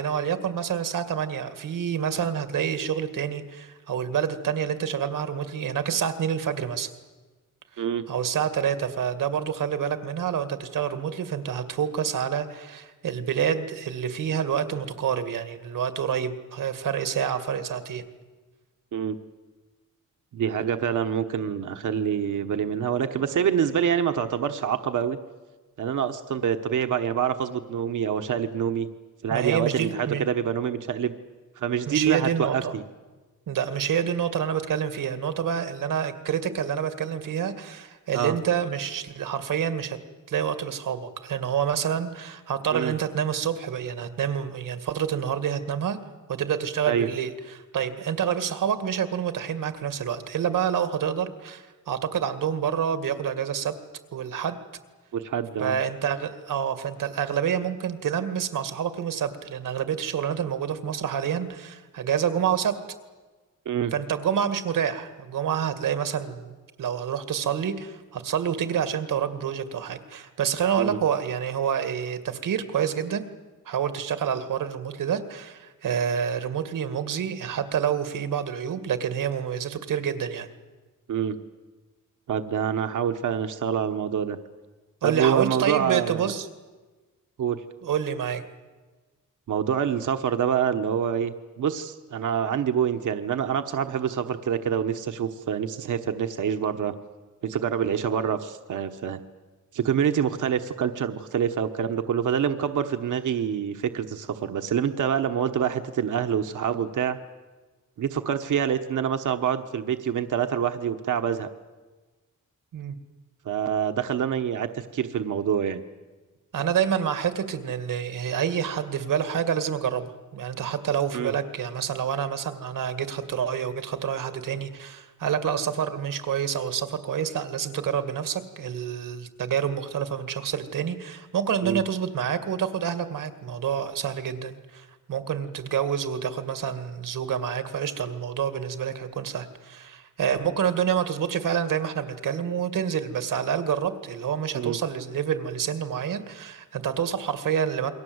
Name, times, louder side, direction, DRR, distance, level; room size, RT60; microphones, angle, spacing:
voice 1, 0.0-6.9 7.8-18.0 29.3-30.2 31.9-32.7 33.5-40.0 40.3-46.0 46.3-53.7 54.1-54.6 55.6-62.8 63.9-73.2 73.7-80.5 85.0-86.5 87.8-88.4 112.7-113.0 116.5-147.9, right 8 dB, 85° right, 10 dB, 2.1 m, -28 dB
voice 2, 20.3-25.2 25.8-28.9 29.2-31.1 31.6-32.8 38.1-38.3 42.7-42.9 46.9-47.1 55.1-55.7 63.6-63.9 70.8-71.0 81.1-81.4 82.3-84.4 85.0-86.3 87.4-87.6 89.5-96.9 97.4-99.2 99.7-107.2 108.0-111.5 113.4-115.8 121.1-121.3 131.6-131.8 144.5-144.8, right 8 dB, 70° right, 7 dB, 1.2 m, -26 dB
28.5 x 22.5 x 8.0 m, 1.3 s
wide cardioid pair, 140°, 32 cm